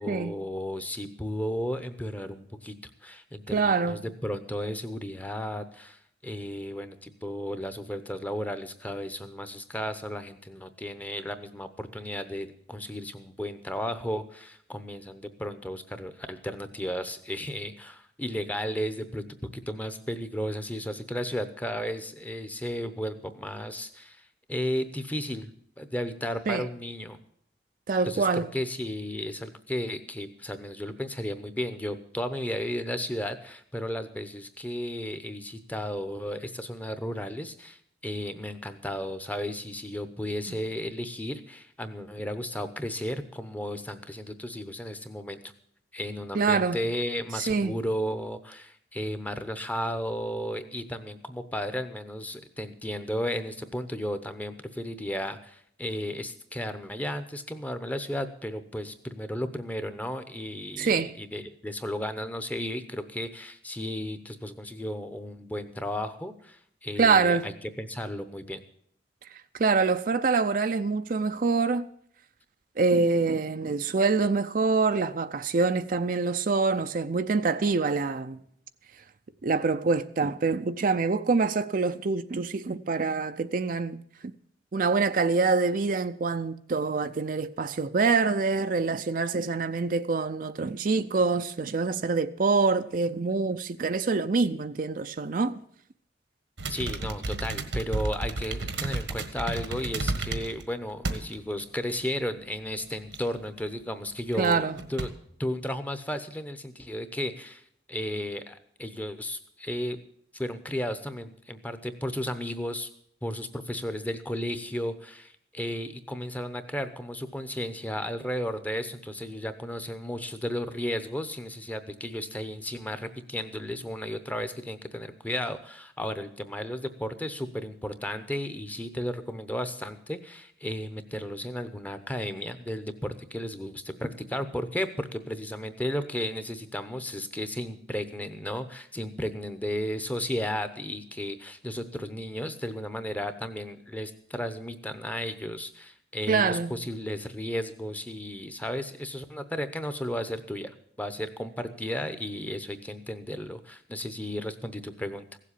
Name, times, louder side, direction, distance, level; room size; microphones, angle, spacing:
voice 1, 0.0-2.7 3.0-27.2 28.0-45.5 45.9-67.5 67.8-68.6 96.7-104.6 104.9-105.1 105.4-107.6 107.9-110.0 110.3-112.9 113.2-155.4, equal, 10° left, 0.8 m, -34 dB
voice 2, 3.5-4.0 26.5-26.6 27.9-28.5 40.5-40.6 46.3-46.8 47.3-47.8 60.8-61.1 67.0-67.5 69.5-71.9 72.8-78.4 79.4-84.3 84.7-95.6 104.4-104.7 146.3-146.7, right 4 dB, 50° right, 0.5 m, -25 dB
sound 1, 96.6-100.6 101.0-101.6 101.9-102.0 103.1-103.6 104.3-104.5 104.8-105.1, right 2 dB, 85° right, 1.5 m, -32 dB
16.0 x 7.5 x 8.3 m
head